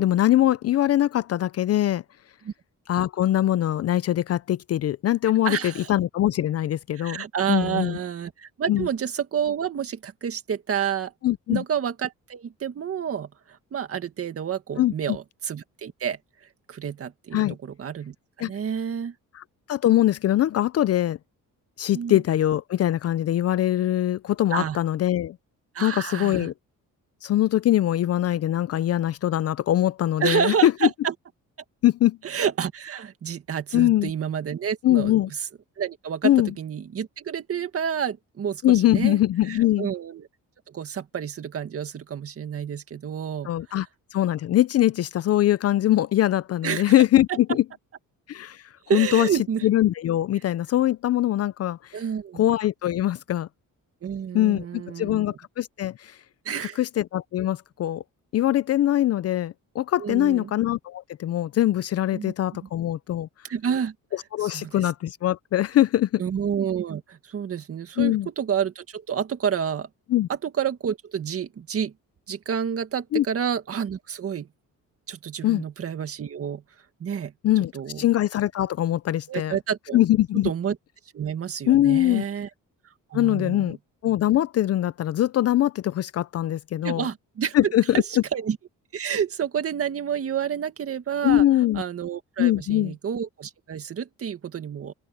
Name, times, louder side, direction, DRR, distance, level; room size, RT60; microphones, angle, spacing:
voice 1, 0.0-2.0 2.9-8.0 8.7-8.9 11.2-11.6 14.8-15.2 17.3-17.5 18.4-18.5 19.3-19.4 19.7-21.2 21.8-25.4 25.8-26.5 27.2-30.9 31.8-32.2 33.7-34.1 34.8-35.3 36.2-36.5 38.6-39.9 43.5-43.9 44.1-47.6 48.3-48.6 48.9-49.3 49.6-51.8 52.3-53.5 54.3-56.2 56.8-58.0 58.3-63.3 64.3-66.2 68.0-68.3 70.1-70.3 73.1-73.2 75.4-75.6 77.4-77.7 78.0-79.6 79.9-80.5 81.7-82.2 83.1-83.8 84.0-87.1 87.5-88.2 91.2-91.8 92.4-92.9, left 13 dB, 50° left, 0.4 m, -22 dB
voice 2, 5.4-5.9 6.9-11.1 11.5-16.2 16.7-19.1 21.9-22.2 24.5-24.8 25.7-26.5 30.2-31.1 32.2-35.5 35.8-39.2 39.5-40.3 40.7-43.8 46.6-46.9 47.3-47.6 48.9-49.7 51.9-52.4 54.0-55.4 56.5-56.8 60.0-60.5 62.1-62.3 62.6-62.7 63.4-63.9 64.4-64.9 66.2-69.9 70.3-71.9 72.3-74.5 75.1-76.6 77.0-77.3 77.7-78.1 79.3-80.0 80.4-80.8 81.1-82.5 83.1-83.8 86.8-88.6 88.9-91.5 91.7-94.9, right 8 dB, 45° right, 1.8 m, -29 dB
open air
cardioid pair, 160°, 33 cm